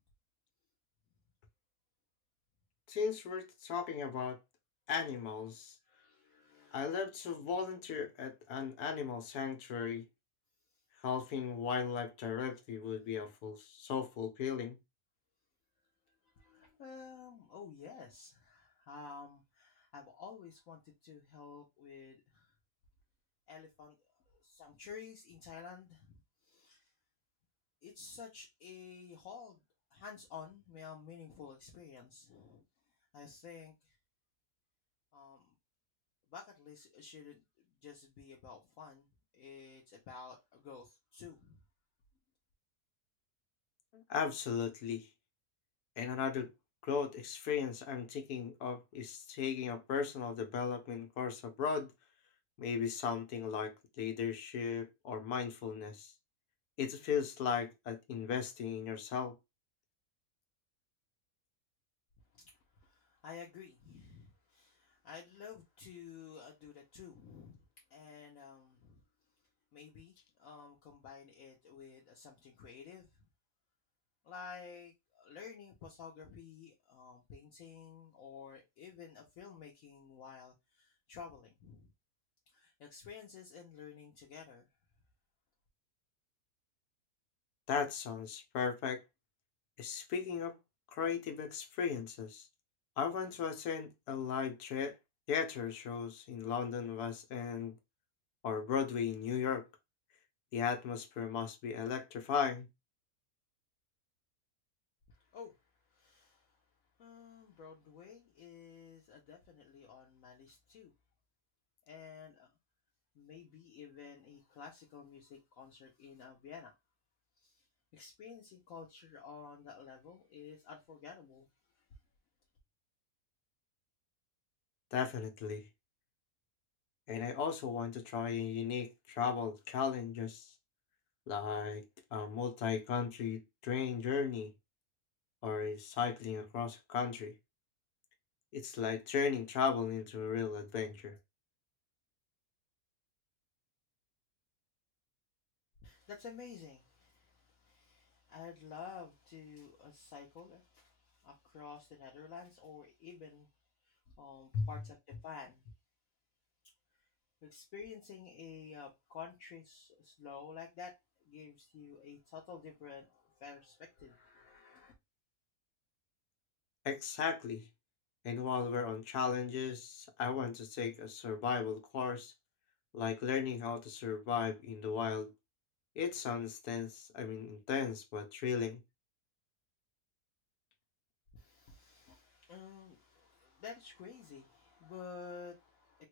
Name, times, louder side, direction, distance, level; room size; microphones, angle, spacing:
voice 1, 2.9-4.4 4.9-5.7 6.7-10.0 11.0-14.8 43.9-45.1 46.0-46.5 46.8-51.9 52.6-56.1 56.8-59.4 87.7-89.0 89.8-90.5 90.9-92.5 93.0-95.0 95.3-97.7 98.4-99.7 100.5-102.7 124.9-125.7 127.1-130.5 131.3-131.8 132.1-134.5 135.4-137.3 138.5-141.2 154.5-154.7 166.8-167.7 168.2-172.3 172.9-175.3 176.0-178.8, left 6 dB, 90° left, 1.2 m, -36 dB
voice 2, 5.8-7.0 13.8-13.9 16.2-22.5 23.5-24.0 24.3-26.9 27.8-29.6 29.9-32.6 33.1-34.0 35.1-35.5 36.3-39.1 39.3-41.6 62.3-62.5 62.8-67.6 67.9-69.0 69.7-73.1 74.2-81.9 82.5-84.7 105.1-105.6 105.9-106.6 107.0-110.9 111.9-112.5 113.1-116.7 117.4-117.7 117.9-121.5 121.8-121.9 145.8-153.5 153.8-155.6 157.4-160.9 161.2-164.9 181.3-186.0, left 6 dB, 70° left, 1.0 m, -52 dB
3.6 x 2.2 x 3.0 m
omnidirectional pair, 1.6 m